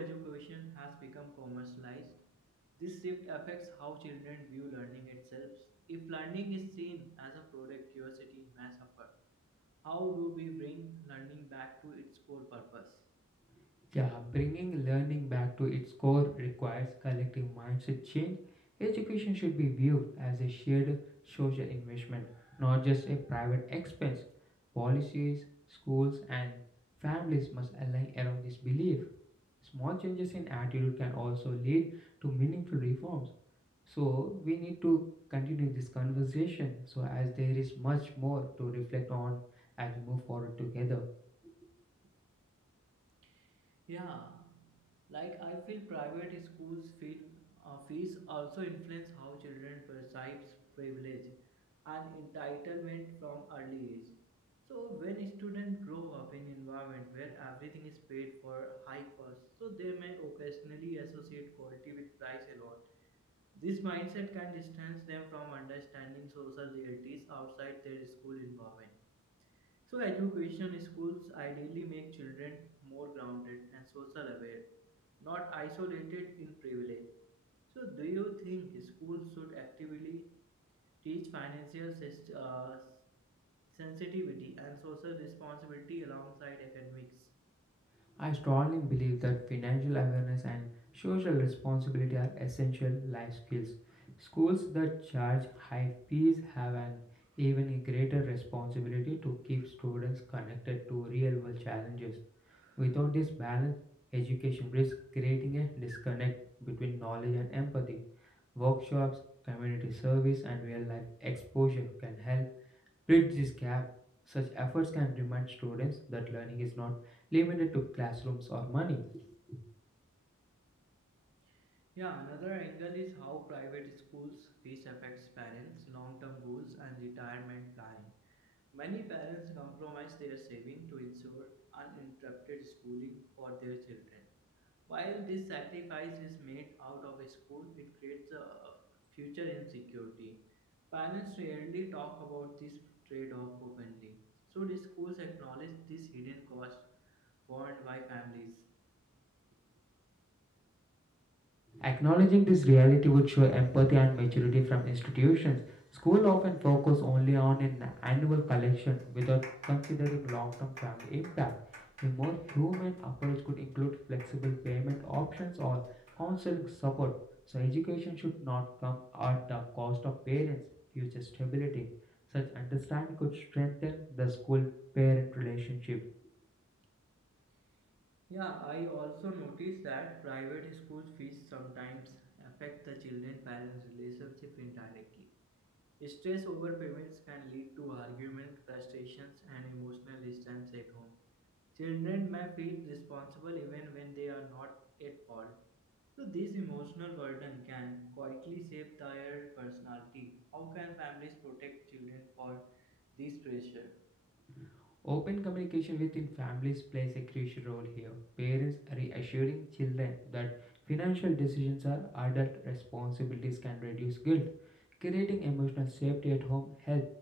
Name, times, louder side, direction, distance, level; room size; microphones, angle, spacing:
voice 1, 0.0-2.3 2.8-9.1 9.8-13.0 43.2-43.5 43.9-51.5 51.8-54.3 54.7-62.8 63.5-68.9 69.9-74.8 75.2-77.2 77.8-80.4 81.0-83.0 83.7-87.3 99.6-99.7 102.5-102.8 122.0-128.1 128.4-134.3 134.9-138.9 139.1-140.5 140.9-144.2 144.5-146.9 147.5-148.7 166.1-166.4 178.3-185.3 186.0-191.2 191.8-195.6 196.2-202.8 203.2-204.1, right 3 dB, 60° right, 0.3 m, -44 dB
voice 2, 13.9-18.4 18.8-21.0 21.3-22.3 22.6-24.2 24.7-25.4 25.9-26.6 27.0-29.0 29.7-31.9 32.2-33.3 33.9-35.0 35.3-39.4 39.8-41.0 41.4-41.5 88.2-90.7 90.9-93.7 94.2-97.0 97.4-102.1 102.8-103.7 104.1-106.3 106.6-108.0 108.6-109.1 109.5-112.4 113.1-113.8 114.3-119.6 151.7-159.4 159.7-161.5 162.0-165.8 166.2-167.1 167.5-170.6 170.9-171.8 172.3-174.7 174.9-176.0 204.6-204.7 205.0-210.5 210.9-214.4 215.0-217.0, right 1 dB, ahead, 0.5 m, -32 dB
sound 1, 158.9-166.1 166.4-166.5 167.3-167.5, right 2 dB, 35° right, 0.9 m, -49 dB
4.5 x 2.4 x 2.6 m
head